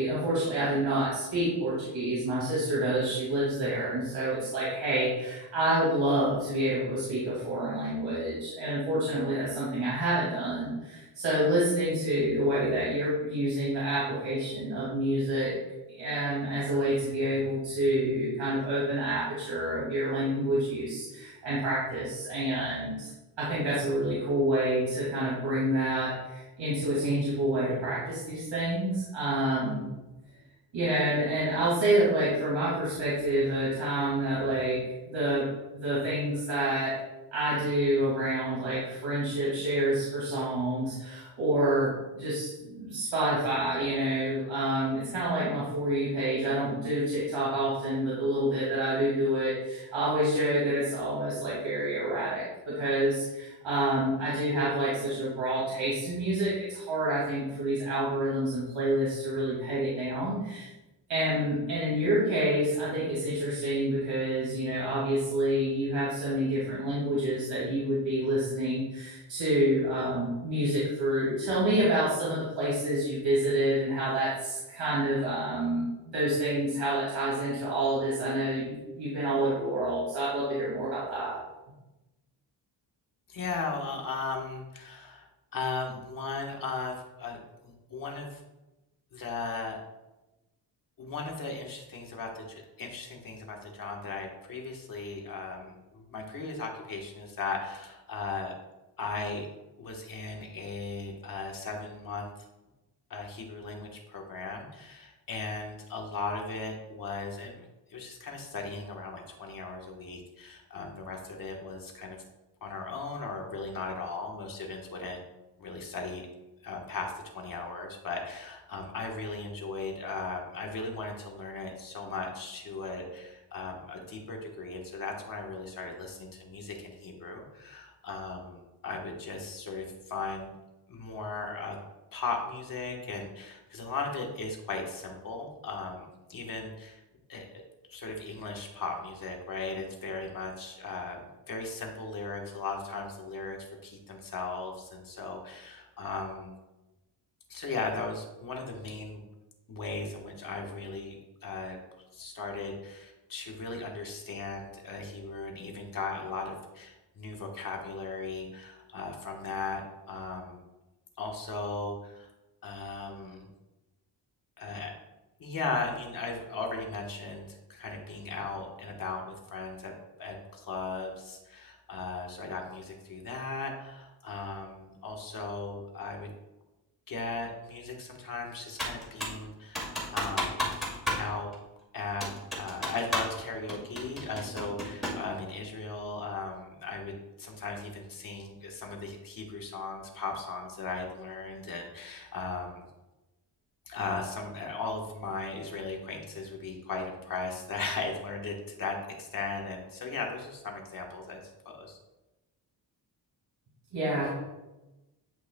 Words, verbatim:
Unfortunately, I do not speak Portuguese, my sister does, she lives there, and so it's like, "Hey, I would love to be able to speak a foreign language," and unfortunately, that's something I haven't done. So, listening to the way that you're using the application of music, um, as a way to be able to kind of open the aperture of your language use and practice, and I think that's a really cool way to kind of bring that into a tangible way to practice these things, um you know, and and I'll say that, like, from my perspective, a time that, like, the the things that I do around, like, friendship shares for songs or just Spotify, you know, um, it's kinda like my For You page. I don't do TikTok often, but the little bit that I do do it, I always joke that it's almost, like, very erratic because, um, I do have, like, such a broad taste in music. It's hard, I think, for these algorithms and playlists to really peg it down. And and in your case, I think it's interesting because, you know, obviously you have so many different languages that you would be listening to, um, music through. Tell me about some of the places you visited and how that's kind of, um those things, how that ties into all of this. I know you've you've been all over the world, so I'd love to hear more about that. Yeah, well, um, um, one of uh, one of the one of the interesting things about the j interesting things about the job that I previously, um my previous occupation is that, uh, I was in a, uh, seven-month, uh, Hebrew language program, and a lot of it was and it was just kinda studying around, like, twenty hours a week. Um, the rest of it was kind of on our own or really not at all. Most students wouldn't really study, um, past the twenty hours, but, um, I really enjoyed, um I really wanted to learn it so much to a, um, a deeper degree, and so that's when I really started listening to music in Hebrew. Um, I would just sort of find more, uh, pop music and 'cause a lot of it is quite simple, um, even, eh eh, sort of English pop music, right? It's very much, um, very simple lyrics. A lot of times the lyrics repeat themselves, and so, um so yeah, that was one of the main ways in which I really, uh, started to really understand, uh, Hebrew and even got a lot of new vocabulary, uh, from that. Um, also, um uh, yeah, I mean, I've already mentioned kind of being out and about with friends at at clubs, uh, so I got music through that. Um, also, I would get music sometimes just kind of being, um, out at, uh I loved karaoke, uh, so, um, in Israel, um, I would sometimes even sing some of the He Hebrew songs, pop songs that I had learned, and, um uh, some uh, all of my Israeli acquaintances would be quite impressed that I had learned it to that extent, and so, yeah, those are some examples, I suppose. Yeah.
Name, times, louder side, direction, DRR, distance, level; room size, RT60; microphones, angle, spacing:
voice 1, 0.0-15.5 15.9-23.1 23.4-29.8 30.7-34.8 35.0-35.4 35.7-36.9 37.3-60.7 61.1-81.4 203.9-204.3, right 1 dB, 80° right, -8 dB, 2.6 m, -28 dB
voice 2, 83.3-88.4 89.1-89.8 91.0-98.6 99.0-99.5 99.8-102.5 103.1-112.2 112.6-115.2 115.6-116.3 116.6-130.5 130.9-131.8 132.1-137.0 137.3-137.6 137.9-146.5 147.5-149.2 149.7-151.8 152.1-160.6 161.2-162.3 162.6-163.5 164.6-165.0 165.4-169.9 170.2-176.3 177.1-180.7 181.2-181.5 181.9-182.3 182.6-192.8 193.9-202.0, left 4 dB, 45° left, 1 dB, 1.4 m, -37 dB
Computer keyboard, 178.8-179.4 179.8-181.3 181.5-181.6 182.2-183.4 183.7-185.3, left 1 dB, ahead, 2.4 m, -32 dB
11.0 x 5.5 x 2.3 m, 1.0 s
wide cardioid pair, 150°, 45 cm